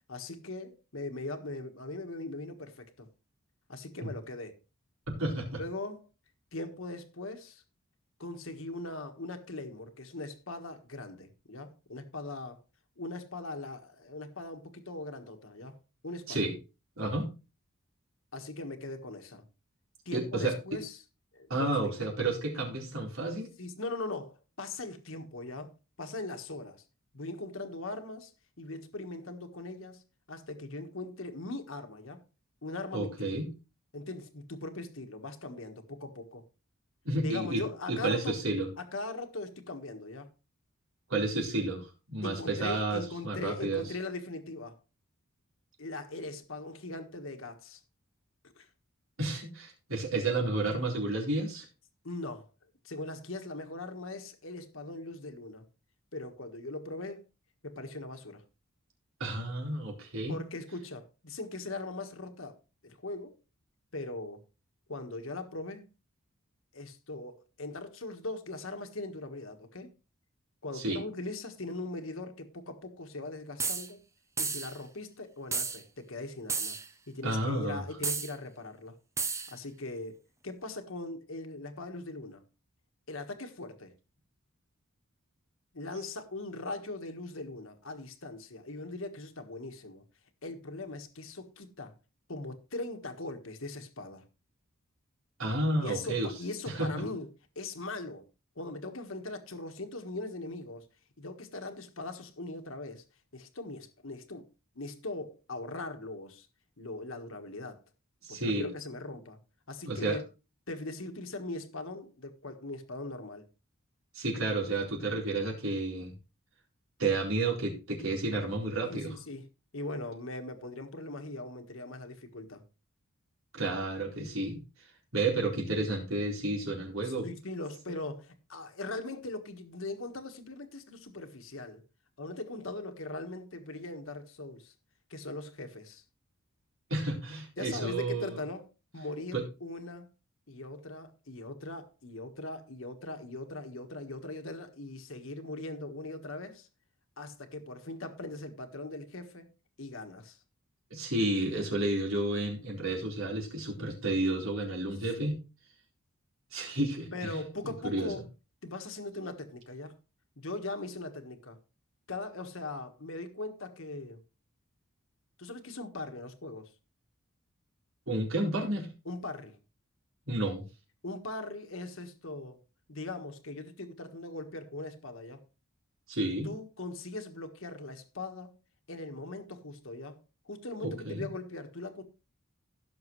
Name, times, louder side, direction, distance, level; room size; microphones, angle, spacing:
voice 1, 0.1-3.1 3.7-4.6 5.6-6.1 6.5-7.6 8.2-12.6 13.0-16.5 18.3-19.4 20.0-21.0 21.3-22.1 23.6-25.7 26.0-26.8 27.1-28.3 28.6-30.0 30.3-32.2 32.6-33.3 33.9-36.4 37.2-38.4 38.8-40.3 42.2-44.8 45.8-47.8 48.6-48.7 52.0-52.5 52.8-55.6 56.1-57.3 57.6-58.4 60.3-62.6 62.8-63.4 63.9-64.4 64.9-65.9 66.7-69.9 70.6-74.0 74.4-76.8 77.1-79.0 79.5-82.4 83.1-83.9 85.7-90.0 90.4-91.9 92.3-94.2 95.8-97.3 97.5-98.3 98.5-100.8 101.2-103.0 103.3-104.5 104.7-106.5 106.8-107.8 108.3-109.4 109.7-110.2 110.7-113.5 118.9-119.5 119.7-122.6 127.0-131.8 132.2-134.7 135.1-136.0 137.6-140.1 140.5-146.7 147.2-149.5 149.8-150.4 157.1-158.3 158.6-160.0 160.4-161.6 162.1-164.2 165.4-166.7 169.0-169.6 171.0-172.6 172.9-175.4 176.2-178.5 178.9-182.0, left 2 dB, 65° left, 1.6 m, -40 dB
voice 2, 5.1-5.6 16.3-16.6 17.0-17.3 20.1-20.8 21.5-23.5 32.9-33.5 37.0-38.7 41.1-43.9 49.2-51.7 59.2-60.4 70.7-71.0 77.2-77.8 95.4-96.3 96.7-96.9 108.2-108.7 109.8-110.2 114.1-116.1 117.0-119.1 123.5-124.6 125.1-127.3 136.9-138.4 139.3-139.4 150.9-155.4 156.5-158.1 168.1-168.9 170.3-170.6 176.1-176.5 180.8-181.3, right 2 dB, 70° right, 4.3 m, -31 dB
sound 1, 73.6-73.9 74.4-74.8 75.5-75.8 76.5-76.9 78.0-78.3 79.2-79.5, right 4 dB, 15° right, 0.7 m, -32 dB
16.5 x 6.8 x 3.2 m
head